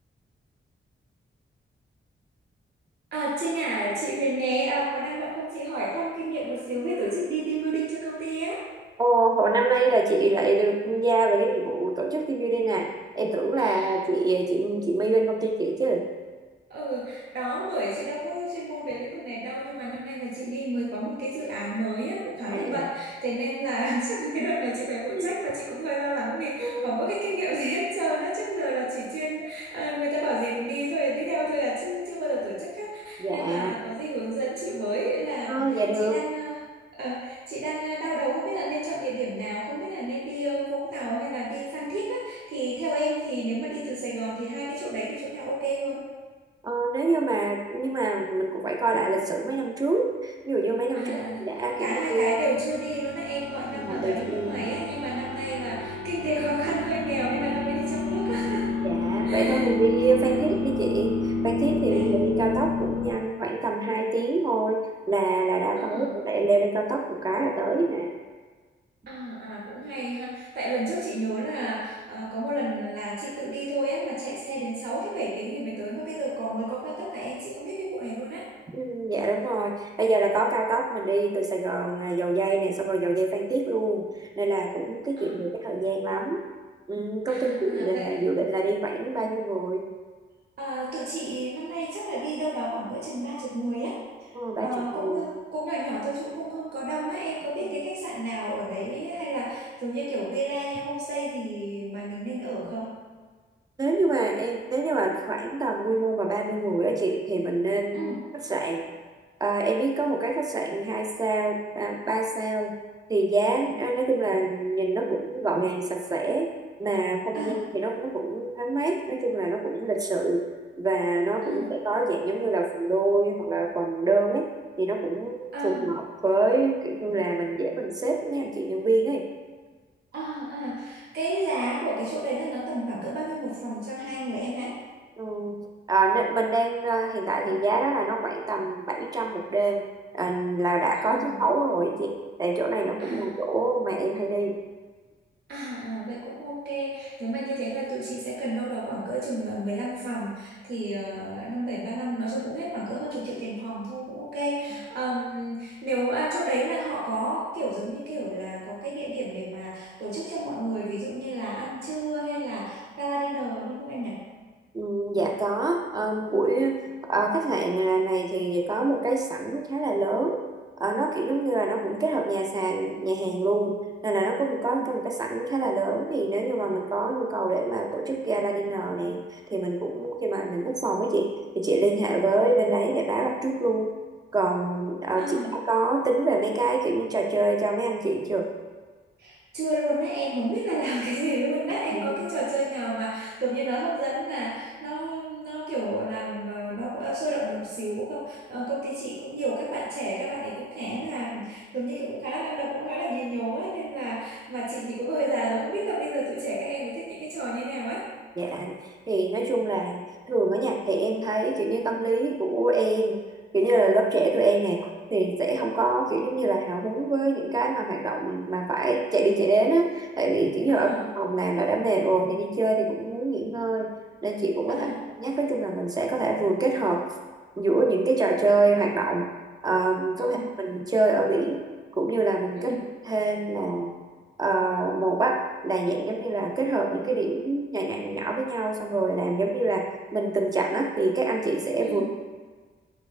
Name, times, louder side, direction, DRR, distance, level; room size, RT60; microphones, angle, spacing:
voice 1, 3.1-8.7 13.6-14.0 16.7-36.6 37.0-46.0 50.9-51.4 51.8-58.7 59.2-59.7 60.3-60.4 61.9-62.1 65.8-66.1 69.1-78.5 85.2-85.4 87.3-88.2 90.6-102.9 107.9-108.2 117.3-117.6 121.4-121.7 125.5-125.9 130.1-134.7 141.0-141.4 143.0-143.4 145.5-164.2 185.2-185.5 189.2-208.1 220.7-221.0 224.7-225.0 230.2-230.5 232.6-232.8 241.8-242.1, right 1 dB, 60° right, -5 dB, 0.7 m, -30 dB
voice 2, 9.0-12.9 13.2-16.0 22.5-22.8 25.1-25.3 26.6-27.0 33.2-33.7 35.5-36.1 46.6-52.4 53.7-54.8 58.8-68.2 78.7-86.4 86.9-89.8 94.3-95.3 103.8-108.2 108.4-108.8 109.4-112.7 113.1-116.5 116.8-120.4 120.8-124.5 124.8-129.2 135.2-135.6 135.9-139.8 140.1-142.1 142.4-144.5 164.7-166.8 167.1-170.4 170.8-173.7 174.0-183.9 184.3-185.4 185.7-188.5 191.9-192.2 208.4-208.8 209.1-213.2 213.5-223.9 224.2-224.9 225.2-227.2 227.6-229.3 229.6-231.6 231.9-232.8 233.0-234.0 234.4-239.9 240.1-242.1, right 2 dB, 20° right, 2 dB, 0.4 m, -25 dB
sound 1, 51.8-63.1, left 3 dB, 80° left, 0.5 m, -30 dB
4.1 x 3.0 x 2.4 m, 1.4 s
wide cardioid pair, 130°, 19 cm